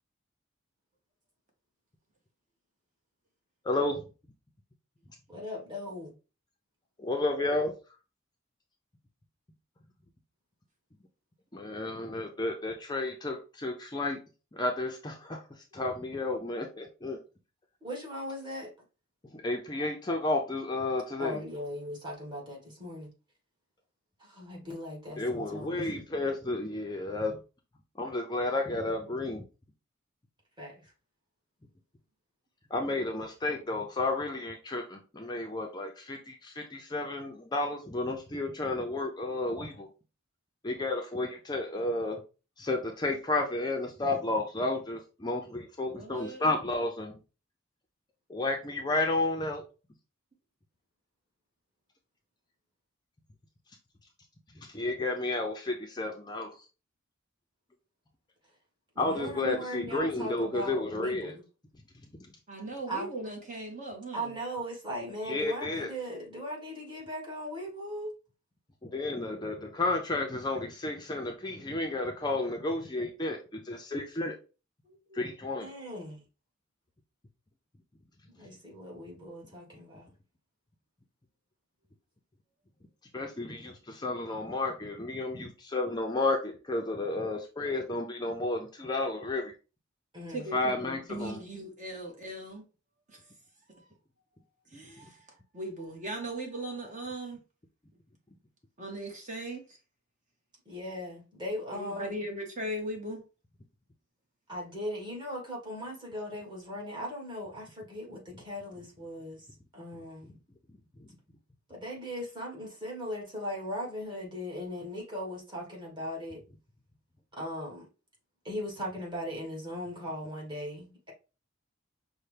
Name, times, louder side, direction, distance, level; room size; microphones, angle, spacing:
voice 1, 5.3-6.1 17.8-18.7 21.2-23.1 24.2-25.8 30.6-30.9 58.9-61.4 62.9-63.1 64.1-68.1 75.6-76.2 78.4-80.1 90.1-90.5 100.6-102.1 104.5-109.5 109.7-110.4 111.7-116.4 117.3-117.9 118.4-121.1, equal, 20° right, 1.4 m, -38 dB
voice 2, 7.0-7.7 11.5-14.2 14.5-15.4 15.7-17.2 19.3-21.4 25.2-27.4 28.0-29.4 32.7-39.9 40.6-42.2 42.6-47.1 48.3-49.6 54.7-56.5 59.0-61.3 65.3-65.9 68.8-74.3 75.2-75.7 83.1-89.5 90.5-91.4, left 2 dB, 20° left, 0.5 m, -32 dB
voice 3, 45.9-46.5 62.5-64.3 74.9-75.3 90.3-92.6 93.1-93.2 94.7-95.3 95.5-97.4 98.8-99.8 101.7-103.2, right 1 dB, 40° right, 1.0 m, -39 dB
5.5 x 2.1 x 3.2 m
head